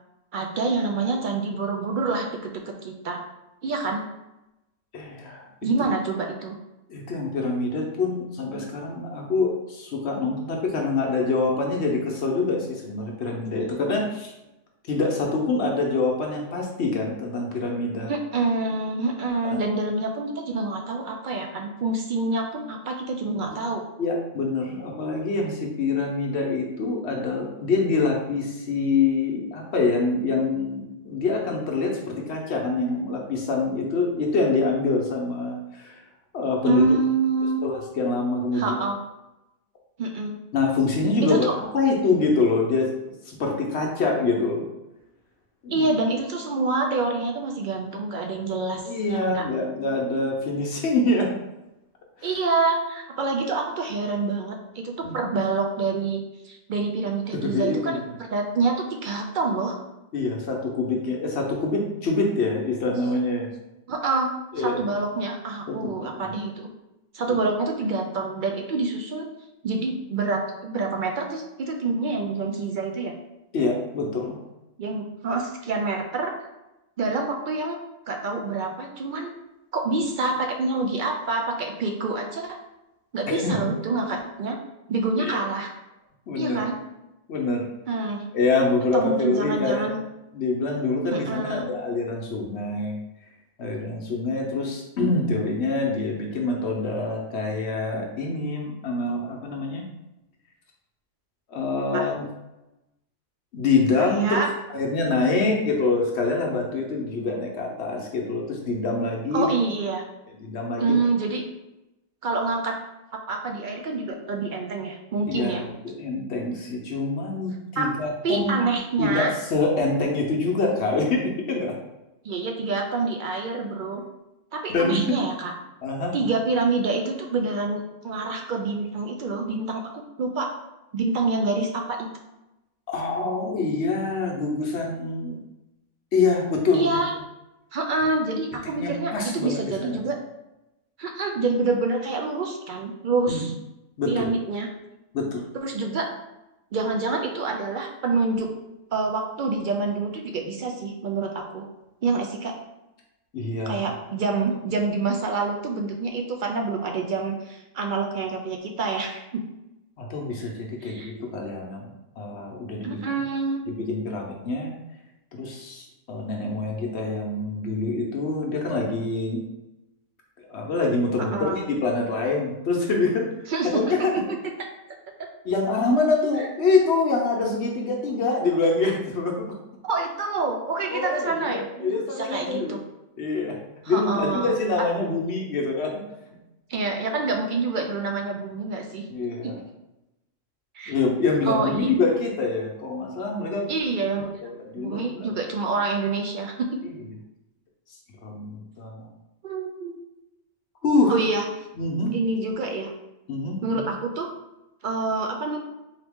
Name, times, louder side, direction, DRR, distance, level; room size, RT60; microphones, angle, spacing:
voice 1, 0.3-3.2 3.6-4.0 5.6-6.5 18.1-23.8 36.6-37.6 38.5-39.0 40.0-40.3 41.2-41.5 45.7-48.8 49.1-49.4 52.2-58.0 58.3-59.8 63.9-64.3 64.6-66.7 67.1-69.3 69.6-73.1 74.8-76.3 77.0-77.8 78.1-79.3 79.7-82.6 83.1-84.6 84.9-85.7 86.4-86.8 87.9-88.2 88.9-90.0 91.1-91.7 101.9-102.1 104.0-104.5 109.3-110.0 110.8-111.4 112.2-112.8 113.3-115.6 117.8-117.9 118.2-119.3 122.2-124.0 124.5-125.5 126.1-130.5 130.9-132.1 136.7-137.1 137.7-140.2 141.0-143.5 144.1-144.7 145.6-146.1 146.7-148.5 148.9-151.6 152.0-152.5 153.7-159.4 160.8-161.1 162.8-163.6 171.2-171.6 173.5-174.2 179.8-182.8 183.8-184.5 186.7-189.0 189.4-189.5 190.7-190.9 191.4-191.9 193.7-196.7 199.4-199.9 201.1-201.7 202.1-202.9 203.6-204.3 204.8-205.6, right 3 dB, 65° right, 2 dB, 0.5 m, -27 dB
voice 2, 4.9-5.5 6.9-14.3 14.9-18.1 19.4-19.6 23.3-23.5 24.0-36.0 36.3-36.9 37.6-38.8 40.5-44.6 45.6-45.9 48.8-51.3 52.2-52.3 55.0-55.3 57.3-58.0 60.1-63.5 64.5-64.8 65.7-66.3 73.5-74.4 83.3-83.6 85.2-85.4 86.3-86.6 87.3-87.7 88.3-90.0 90.3-93.0 93.6-99.8 101.5-102.2 103.5-104.4 104.7-109.5 110.4-111.0 115.3-118.6 119.0-121.8 124.7-125.0 125.8-126.1 132.9-135.4 136.1-137.0 138.6-140.0 143.3-143.5 144.0-144.3 145.1-145.5 153.3-153.8 160.0-161.9 162.2-163.0 163.7-164.7 165.3-169.4 170.4-173.2 173.6-174.2 175.4-179.4 180.9-182.8 183.2-183.5 183.9-186.0 189.1-189.6 190.9-193.7 194.4-195.3 196.8-196.9 198.2-199.1 200.8-201.3 201.8-202.2 203.3-203.9, left 3 dB, 60° left, 0 dB, 0.9 m, -25 dB
4.0 x 2.8 x 3.5 m, 0.95 s
omnidirectional pair, 1.3 m